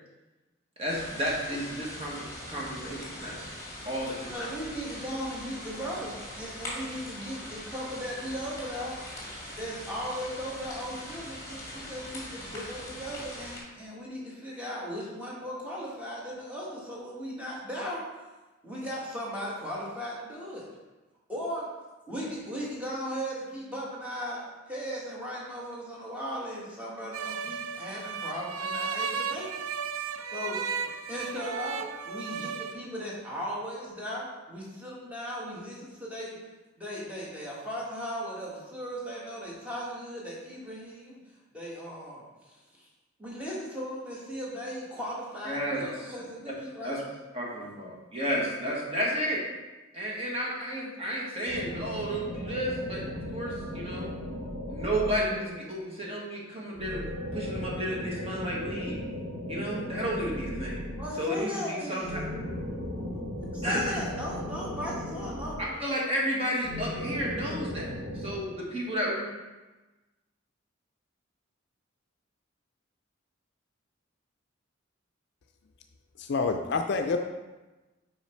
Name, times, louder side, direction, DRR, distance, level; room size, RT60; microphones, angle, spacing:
voice 1, 0.8-3.5 3.8-4.3 45.4-46.1 46.8-47.0 47.3-49.4 49.9-53.0 53.3-54.1 54.7-57.0 57.3-59.0 59.5-60.8 61.2-62.2 63.6-64.0 65.8-67.9 68.1-69.3, equal, 30° right, -4 dB, 1.4 m, -32 dB
sound 1, 0.9-13.6, left 1 dB, 15° left, 2.2 m, -42 dB
voice 2, 4.3-9.0 9.5-18.0 18.6-20.6 21.3-21.7 22.1-29.6 30.2-30.8 31.1-36.4 36.8-41.2 41.5-42.2 42.7-42.9 43.2-47.0 47.5-47.7 60.9-62.2 63.4-65.6, equal, 5° right, -6 dB, 1.6 m, -37 dB
sound 2, 27.1-32.7, right 6 dB, 80° right, 0.4 m, -34 dB
Underwater Dragon-like Monster Growl, 51.5-55.6 56.7-61.4 62.0-66.0 66.6-68.3, left 1 dB, 50° right, 1.9 m, -37 dB
voice 3, 76.2-77.2, left 4 dB, 55° left, 5 dB, 0.4 m, -27 dB
5.7 x 4.9 x 4.5 m, 1.1 s
head